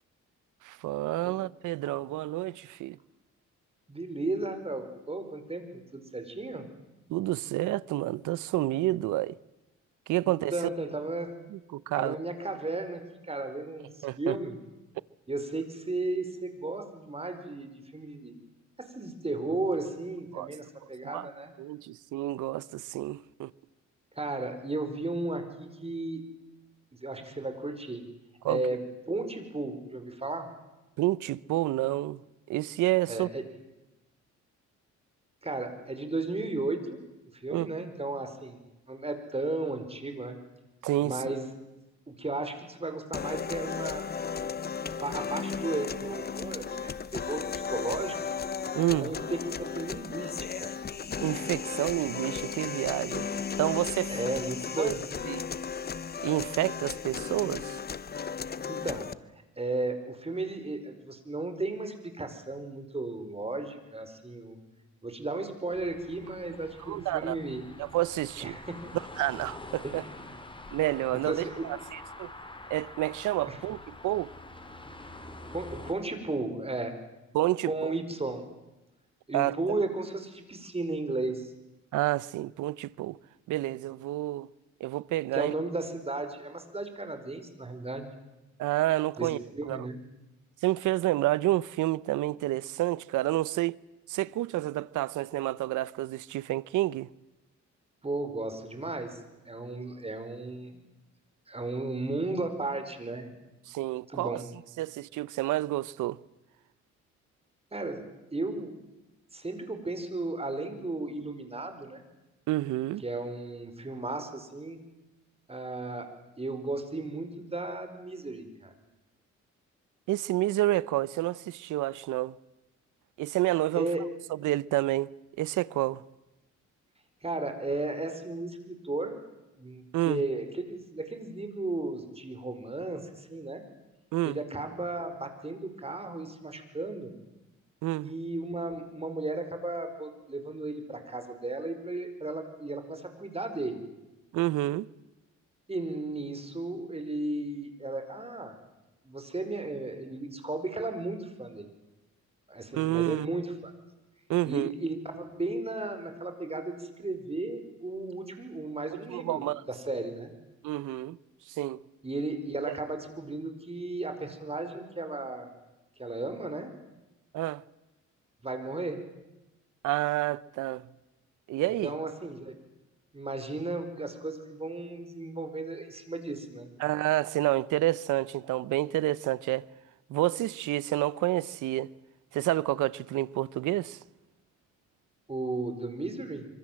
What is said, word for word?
Fala, Pedrão. Boa noite, filho. Beleza, Rafael. Pô, quanto tempo? Tudo certinho? Tudo certo, mano? Tá sumido, aí. O que aconteceu Então, eu tava, com o tava caso? na minha caverna aqui, cara, vendo uns filmes. E eu sei que você, você gosta demais de, de filme de, assim, de terror, assim, também Gosto, nessa gosto pegada, né? bastante, sim, gosto sim. Cara, e eu vi um aqui que eu acho que você vai curtir. Qual que é? É Ponte-Pool, já ouviu falar? Puntipou, não. Esse é sobre. Cara, é de dois mil e oito o filme, né? Hum, Então, assim, não é tão antigo, né? sim, sim. Mas o que eu acho que você vai gostar mais é uma a, pa- a parte do, do humor, assim, do terror psicológico, é Hum, infecção linguística. infecção linguística, que viagem. Então você É muito doido. infecta as pessoas? Então, é, o filme ele, ele- você não tem uma explicação muito lógica, assim. Eu, vou te dar um spoiler aqui, mas acho que Não o dá, não. filme. Eu vou assistir. Não dá, não. Melhor, não, Então, deixa eu assim, assisto. É, como é que chama? Puntipou? Pon- Ponte Pool, é, com Puntipou. Y. E o Ah, pool é como se fosse de piscina em inglês, Ah, sim, Pontypool. Beleza, eu vou, eu vou que é pegar, o hein? nome da cidade. É uma cidade canadense, na realidade, Ah, eu não desse conheço, filme, não. né? Você me fez lembrar de um filme também interessante, cara. Eu não sei. Você curte as adaptações cinematográficas do Stephen King? Pô, gosto demais. É um, é um, é um mundo à parte, né? Sim. Muito Qual assim que você bom. assistiu que você mais gostou? Cara, eu sempre que eu penso, além do Iluminado, né? Que é Uhum. um filmaço assim, ah, eu gostei muito da Misery, cara. Esse Misery é qual? Esse eu não assisti, eu acho, não. Esse é minha noiva me falou É, sobre ele também. Esse é qual? cara, é, é assim, um escritor hum, que é Hum, aqueles, daqueles livros de romance, assim, né? Ele hum, acaba batendo o carro e se machucando, hum. e uma, uma mulher acaba bo- levando ele para casa dela e, pra, pra ela, e ela começa a cuidar dele. Uhum. E nisso ele, ela, ah, você é minha, é, ele descobre que ela é muito fã dele, assim, mas é Hum, muito fã. E ele uhum. ele estava bem na, naquela pegada de escrever o último, o mais um Último livro da romance. série, né? Uhum. Sim. E, ele, e ela acaba descobrindo que a personagem que ela, que ela ama, né? Ah, Vai morrer. ah, tá. E Então, aí? assim, já imagina as coisas que vão desenvolvendo em cima disso, né? Ah, sim, não, interessante, então, bem interessante. É, vou assistir, se eu não conhecia. Você sabe qual que é o título em português? O The Misery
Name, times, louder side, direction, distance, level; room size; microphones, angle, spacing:
voice 1, 0.6-3.0 7.1-9.3 10.1-10.5 11.5-12.2 14.0-14.3 20.3-20.5 21.1-21.3 21.6-23.5 28.4-28.6 31.0-32.2 32.5-33.3 37.5-37.7 40.8-41.3 48.7-49.1 51.2-53.3 53.6-54.1 54.8-54.9 55.3-55.4 56.2-57.8 66.9-67.4 67.8-68.6 69.2-70.0 70.7-71.5 71.9-72.3 72.7-73.8 74.0-74.3 77.3-77.9 79.3-79.5 81.9-83.2 83.5-84.5 84.8-85.5 88.6-89.4 89.7-89.8 90.6-93.8 94.1-97.1 103.7-104.4 104.8-106.2 112.5-113.0 120.1-122.3 123.2-123.9 124.3-125.1 125.4-126.0 129.9-130.2 134.1-134.4 137.8-138.1 144.3-144.9 152.7-153.3 154.3-154.7 159.1-159.6 160.6-161.2 161.5-161.8 167.3-167.6 169.8-170.8 171.5-171.9 176.8-179.7 180.1-181.9 182.3-184.0, right 16 dB, 85° right, 0.8 m, -29 dB
voice 2, 3.9-6.7 10.2-11.3 12.0-14.6 15.3-18.3 18.8-21.5 24.2-26.2 26.9-28.0 28.5-28.8 29.1-30.5 33.1-33.4 35.4-37.0 37.3-40.4 41.0-41.5 42.1-44.0 44.4-44.5 44.8-48.2 48.9-50.7 54.1-55.0 58.7-59.1 59.6-64.6 65.0-67.7 68.4-68.8 69.8-70.2 71.2-71.7 73.5-73.6 75.5-77.0 77.6-78.5 79.3-81.5 85.3-88.1 89.2-90.0 98.0-99.2 99.5-100.8 101.5-103.4 104.1-104.5 107.7-108.0 108.3-108.7 109.3-112.0 113.0-114.8 115.5-116.1 116.4-118.7 123.8-124.0 127.2-129.2 129.6-133.6 134.2-137.1 138.0-143.8 145.7-148.6 149.1-151.7 152.5-153.7 154.5-160.3 162.0-165.5 166.0-166.7 168.4-169.0 171.8-172.5 173.1-176.7 185.3-186.5, right 2 dB, 20° right, 5.3 m, -34 dB
sound 1, 43.1-59.1, left 6 dB, 30° left, 1.0 m, -35 dB
sound 2, 65.7-75.9, left 2 dB, 15° left, 4.0 m, -46 dB
25.5 x 25.0 x 7.6 m
cardioid pair, 90°, 30 cm